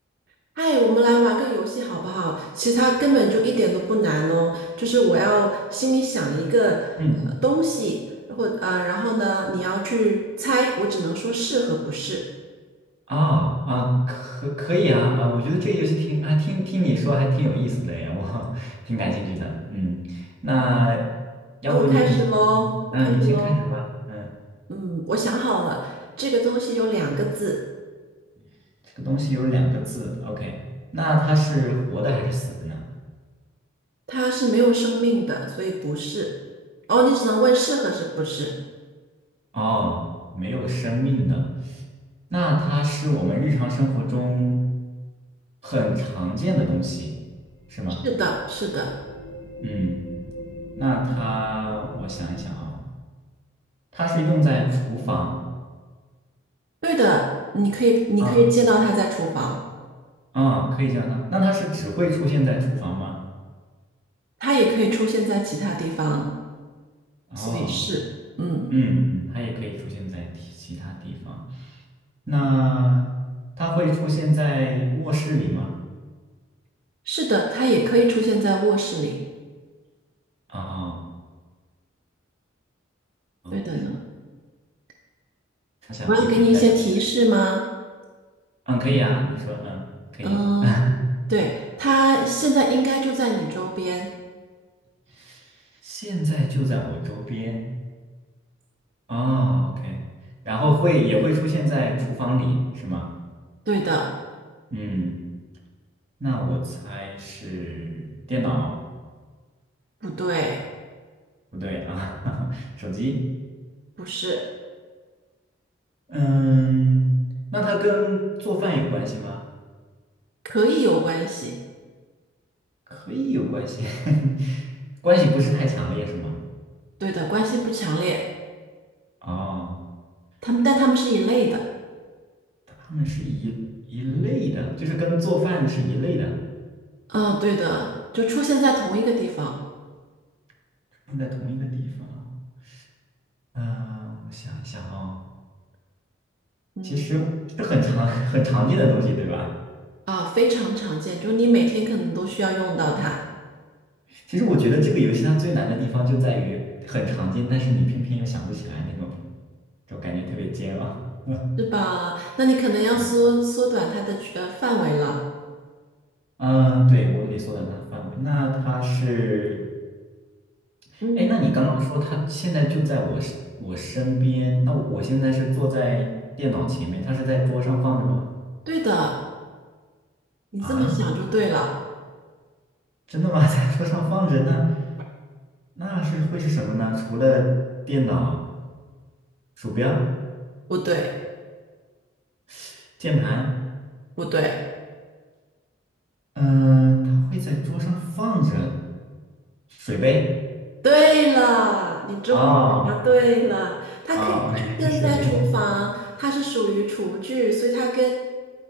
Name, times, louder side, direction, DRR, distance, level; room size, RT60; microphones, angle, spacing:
voice 1, 0.6-7.0 7.4-8.0 8.3-12.3 21.7-22.7 23.0-23.6 24.7-27.6 34.1-36.3 36.9-38.6 48.0-48.9 56.8-57.3 57.5-59.6 64.4-66.3 67.4-68.1 68.4-68.7 77.1-79.2 83.5-84.0 86.1-87.7 90.2-90.8 91.3-94.1 103.7-104.1 110.0-110.6 114.0-114.4 120.5-121.6 127.0-128.2 130.4-131.6 137.1-139.6 146.8-147.2 150.1-153.2 161.6-165.2 171.0-171.4 178.7-179.2 180.5-181.7 189.7-189.9 190.7-191.1 194.2-194.6 200.8-202.5 202.8-204.4 204.8-208.1, right 2 dB, 50° right, 0 dB, 0.5 m, -21 dB
voice 2, 13.1-21.1 21.6-22.2 22.5-24.3 29.0-30.6 30.9-32.8 39.5-40.1 40.3-41.5 42.3-44.6 45.6-47.1 47.7-48.0 49.6-50.0 50.8-52.8 53.9-55.4 58.2-58.4 60.3-63.2 67.3-67.8 68.7-70.3 70.6-71.4 72.3-73.1 73.6-75.7 80.5-81.0 83.4-83.6 85.9-86.7 88.7-89.8 90.1-90.9 95.3-95.4 95.8-97.6 99.1-100.0 100.4-102.6 102.8-103.1 104.7-105.2 106.2-108.8 111.5-113.2 116.1-117.1 117.5-119.4 122.9-124.6 125.0-126.3 129.2-129.8 132.8-133.6 133.9-136.3 141.1-142.2 143.5-145.2 146.8-147.3 147.6-149.5 154.1-159.1 159.9-161.0 161.2-161.4 162.9-163.1 166.4-169.6 171.2-173.3 173.6-178.2 180.6-180.9 183.1-184.7 185.8-187.5 187.9-188.4 189.6-190.0 192.5-193.5 196.4-198.7 199.8-200.2 202.3-202.9 204.1-205.4, equal, 30° right, 0 dB, 1.4 m, -23 dB
sound 1, 47.3-52.4, left 1 dB, 65° left, 0.9 m, -39 dB
9.5 x 4.4 x 4.6 m, 1.5 s
head